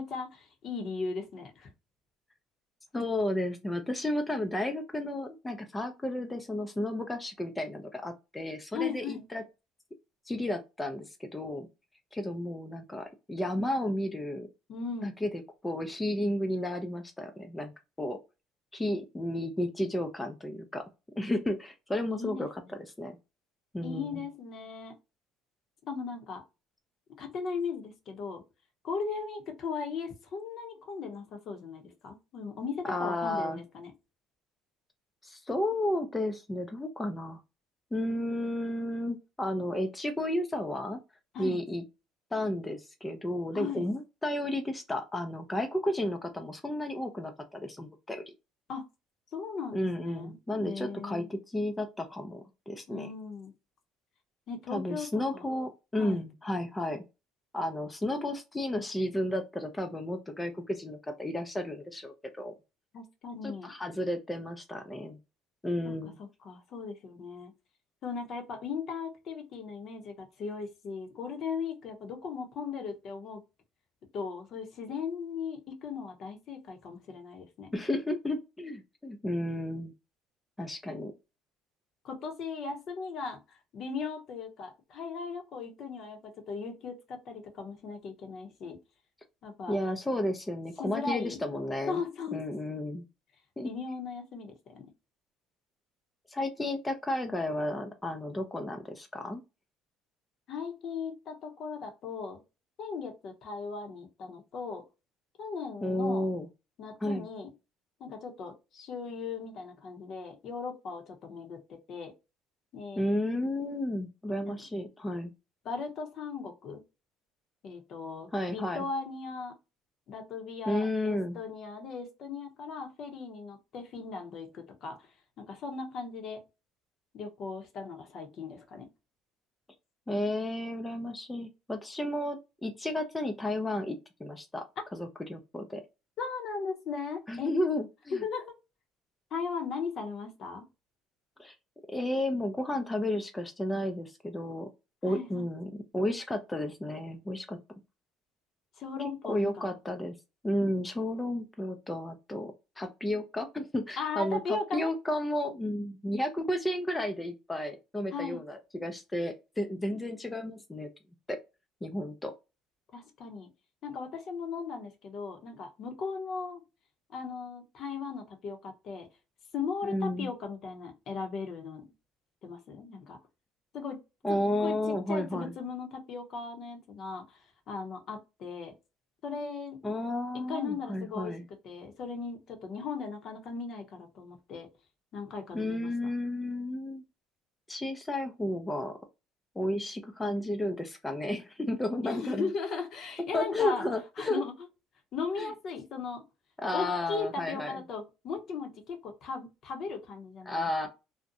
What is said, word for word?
めちゃいい理由ですね。そうですね。私も多分大学のなんかサークルでそのスノボ合宿みたいなのがあって、それはいはい。で行ったきりだったんですけど、けどもうなんか山を見るうん。だけでこうヒーリングになりましたよね。なんかこう、非に日常感というか。それもすいいごく良かったですね。ですね。ういいでん。すね。しかもなんか、勝手なイメージですけど、ゴールデンウィークとはいえ、そんなに混んでなさそうじゃないですか？でもお店とかは混んでるんああ、ですかね？そうですね。どうかな。うーん。あの、越後湯沢はい。に行ったんですけど、でもはい。思ったよりでした。あの、外国人の方もそんなに多くなかったです、思ったより。あ、そうなんうんですね。うん。なんへでちょっと快え。適だったかもですうね。ん。ね、東多分、スノ京とか。ボ、うはい。ん、はいはい。あの、スノボスキーのシーズンだったら多分もっと外国人の方いらっしゃるんでしょうけど、確かちょっとに。外れてましたね。うそっかん。そっか、そうですよね。そう、なんかやっぱウィンターアクティビティのイメージが強いし、ゴールデンウィークやっぱどこも混んでるって思うと、そういう自然に行くのは大正解かもしれないですね。うん。確かに。今年休みが微妙というか、海外旅行行くにはやっぱちょっと有給使ったりとかもしなきゃいけないし、やっぱいや、そうですよね。しづ細切らい。れでしたもんね。そうそううそう。んうん。微妙な休みでしたよね。最近行った海外は、あの、どこなんですか？最近行ったところだと、先月台湾に行ったのと、去年のおー。はい。夏に、なんかちょっと周遊みたいな感じで、ヨーロッパをちょっと巡ってて、うーで、ん。羨なんかましい。はい。バルト三国、えっと、はいはい。リトアニア、ラトビうア、エストーん。ニアで、エストニアからフェリーに乗ってフィンランド行くとか、なんかそんな感じで旅行したのが最近ですかね。ええー、羨ましい。私もいちがつに台湾行ってきました。あ、家族旅行で。そうなんですね。え、台湾何されました？ええー、もうご飯食べるしかしてないですけど、おい、うはいはい。ん、美味しかったですね。美味しかった。小籠結構良か包とか。ったです。うん、小籠包と、あと、タピオカああ、タあの、ピオカね。タピオカも、うん、にひゃくごじゅうえんぐらいで一杯飲めたようはい。な気がして、ぜ、全然違いますね、と思って。日本と。確かに。なんか私も飲んだんですけど、なんか向こうの、あの、台湾のタピオカって、スモールタピオうん。カみたいな選べるの知ってます？なんか、すごい、あすっごいちあ、っちゃいつぶはいはい。つぶのタピオカのやつが、あの、あって、それ、あ一回飲んだあ、らすごい美味しはいはい。くて、それにちょっと日本でなかなか見ないからと思って、何回かう飲みました。ーん。小さい方が美味しく感じるんですかね。どういや、なんだろう。いやなんか、あの、飲みやすい。その、大きああ、いタピオはいはい。カだと、もちもち結構た食べる感じじゃないですか。ああ、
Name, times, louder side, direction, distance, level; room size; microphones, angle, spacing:
voice 1, 0.0-1.7 8.7-9.2 14.7-15.1 22.1-22.5 23.8-25.0 25.8-26.4 27.2-28.4 28.8-33.9 41.3-41.6 43.5-43.9 48.7-48.8 49.3-50.4 50.7-51.3 52.9-53.5 54.5-55.4 55.9-56.2 62.9-63.7 65.8-65.9 66.2-67.5 68.0-73.4 74.1-77.7 82.0-83.4 83.7-88.8 89.4-89.8 90.8-91.4 91.9-92.4 93.6-94.9 100.5-102.4 102.8-104.8 105.4-106.3 106.8-107.5 108.0-112.1 112.7-113.0 115.6-116.8 117.6-119.6 120.1-125.1 125.4-126.4 127.1-128.9 136.2-137.5 138.1-138.6 139.3-140.6 145.1-145.5 148.8-149.7 154.0-154.9 158.1-158.4 162.9-163.5 163.8-166.6 167.1-169.1 169.5-171.9 172.4-173.2 173.7-174.0 174.3-177.4 177.7-178.7 179.2-179.8 180.3-181.3 181.6-184.7 185.1-185.9 192.0-193.9 194.2-194.5 195.1-196.2 196.7-200.9, left 5 dB, 55° left, 0.7 m, -37 dB
voice 2, 2.9-9.4 10.3-11.7 12.1-14.5 15.0-17.7 18.0-18.2 18.7-20.8 21.2-23.2 23.7-24.3 32.8-33.6 35.2-37.4 37.9-41.0 41.4-41.8 42.3-48.3 49.7-53.1 54.7-57.0 57.5-62.5 63.4-65.2 65.6-66.2 77.7-79.9 80.6-81.1 89.7-92.0 92.3-93.1 93.6-93.7 96.3-99.4 105.8-106.5 107.0-107.3 113.0-115.3 118.3-118.9 120.7-121.4 130.1-134.6 134.9-135.8 137.3-138.2 141.4-141.5 141.9-144.7 145.0-147.6 149.0-150.2 150.4-160.9 161.3-161.4 161.8-162.3 169.9-170.3 174.2-175.5 179.8-181.5 185.5-187.0 187.7-189.0 189.6-192.5 193.3-194.4 195.4-195.5 196.6-197.8 200.5-200.9, left 1 dB, 15° left, 0.4 m, -32 dB
2.5 x 2.1 x 2.6 m
cardioid pair, 105°, 0 cm